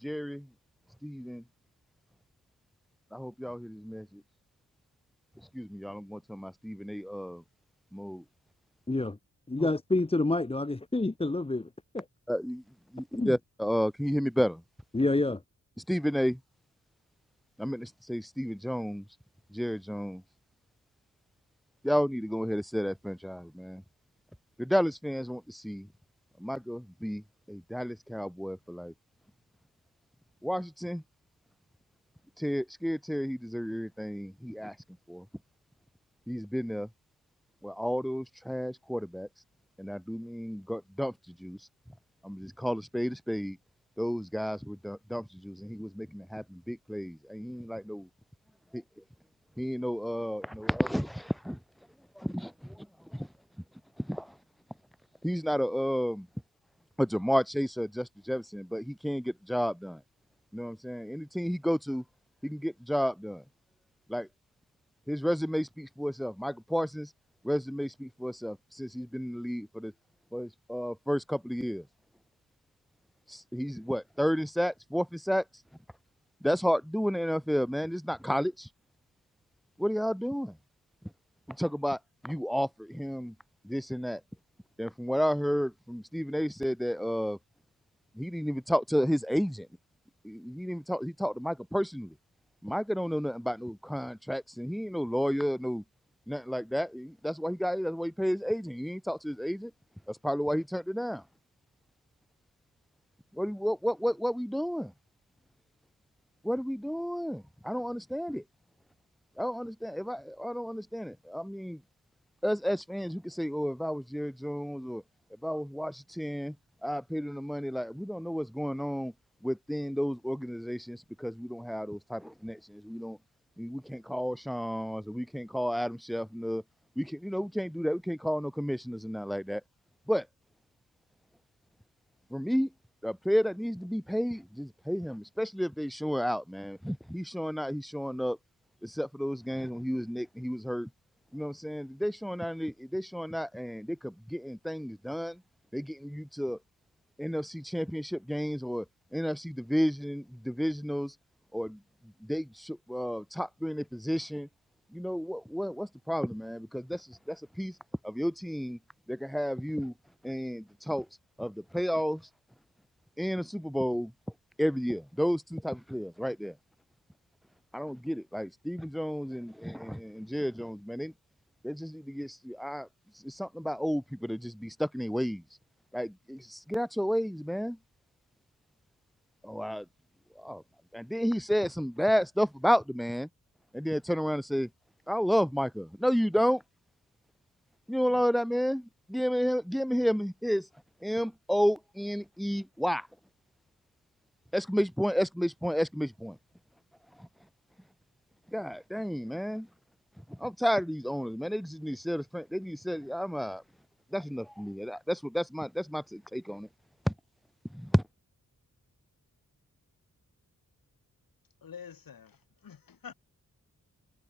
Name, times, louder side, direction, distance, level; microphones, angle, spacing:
voice 1, 0.0-0.5 1.0-1.4 3.1-4.2 5.4-7.4 7.9-8.2 9.6-9.7 12.3-12.6 12.9-14.6 15.8-16.4 17.6-19.0 19.5-20.2 21.8-23.8 24.6-25.9 26.4-28.9 30.4-31.0 32.4-34.8 35.1-35.3 36.3-36.9 37.6-39.3 39.8-41.7 42.2-43.6 44.0-48.1 48.7-49.0 49.6-51.6 52.1-53.3 54.0-54.4 55.2-56.3 57.0-60.0 60.5-62.0 62.4-63.4 64.1-64.3 65.1-67.1 67.4-69.9 70.3-71.9 73.3-75.4 76.4-78.7 79.8-80.6 81.5-83.3 83.6-84.2 84.8-87.4 88.1-89.7 90.2-92.2 92.6-95.8 96.3-99.7 100.1-101.3 103.3-104.9 106.4-108.4 109.4-111.8 112.4-115.0 115.3-116.6 116.8-119.1 119.4-123.2 123.6-126.6 127.0-129.6 130.1-130.3 132.3-132.7 133.0-138.4 138.8-140.9 141.3-145.4 145.7-146.6 147.2-148.8 149.1-151.1 151.5-154.5 154.9-157.8 158.0-158.8 159.1-159.9 160.2-161.1 161.4-162.3 163.2-164.1 164.6-166.6 167.7-171.1 171.6-172.9 173.1-175.4 175.9-177.8 179.4-179.9 180.3-180.6 180.9-183.3 183.7-184.7 185.1-186.6 187.9-190.7 191.0-193.1 194.5-196.4 197.1-197.3 198.5-199.7 200.2-203.6 204.1-206.7 207.0-207.1 207.7-208.0, equal, ahead, 2.9 m, -32 dB
voice 2, 9.5-11.7 11.9-12.0 13.1-13.3 14.9-15.4, left 2 dB, 15° left, 0.9 m, -28 dB
voice 3, 211.6-213.1, left 7 dB, 80° left, 2.4 m, -47 dB
cardioid pair, 50°, 34 cm